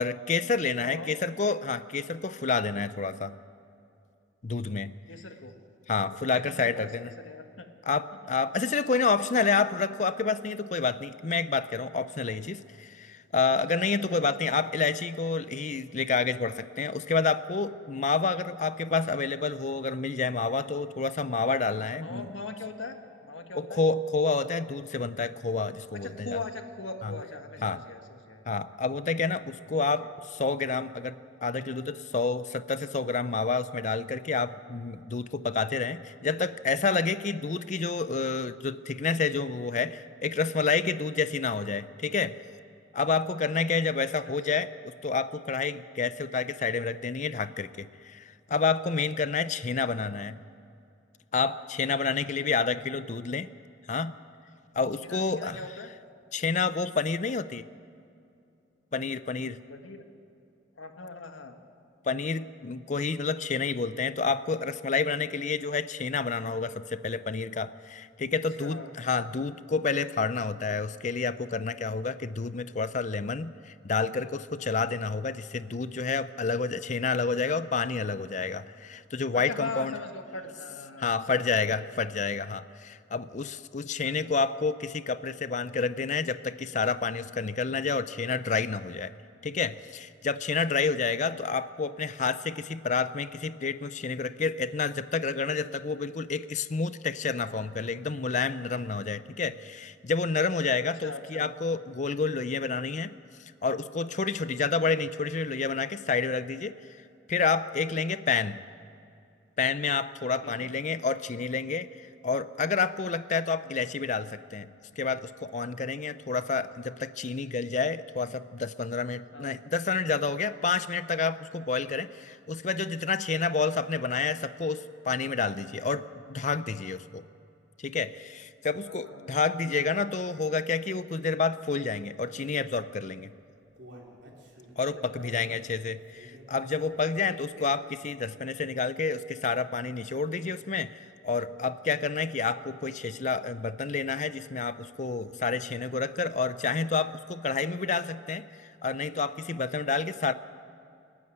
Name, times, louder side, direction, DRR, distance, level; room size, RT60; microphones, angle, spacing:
voice 1, 0.0-3.4 4.4-5.0 5.9-7.1 7.9-22.3 23.6-26.4 27.6-27.8 28.5-31.2 31.4-42.4 42.9-44.7 45.0-50.4 51.3-53.5 53.9-54.1 54.8-55.6 56.3-57.7 58.9-59.6 62.1-79.9 81.0-89.1 89.4-103.1 103.6-106.8 107.3-108.6 109.6-114.7 115.0-127.2 127.8-133.3 134.8-140.9 141.2-148.5 148.8-150.3, left 4 dB, 40° left, 14 dB, 0.5 m, -29 dB
voice 2, 5.1-5.6 6.0-7.7 14.1-14.6 22.0-23.8 25.9-28.5 29.8-30.1 30.7-30.9 38.1-38.3 44.2-44.7 49.9-50.2 52.4-52.7 55.0-55.9 59.7-60.1 60.8-61.6 68.3-69.0 79.3-81.9 84.0-84.3 91.0-91.5 101.0-101.5 110.4-110.7 113.6-113.8 116.4-116.9 119.3-119.6 126.2-126.4 128.9-129.4 134.9-136.0 137.3-137.7, left 3 dB, 90° left, 6 dB, 1.7 m, -41 dB
Human voice, 133.3-137.3 137.7-137.8 138.3-138.4, equal, 65° right, 3.5 m, -52 dB
28.0 x 9.7 x 9.7 m, 2.5 s
head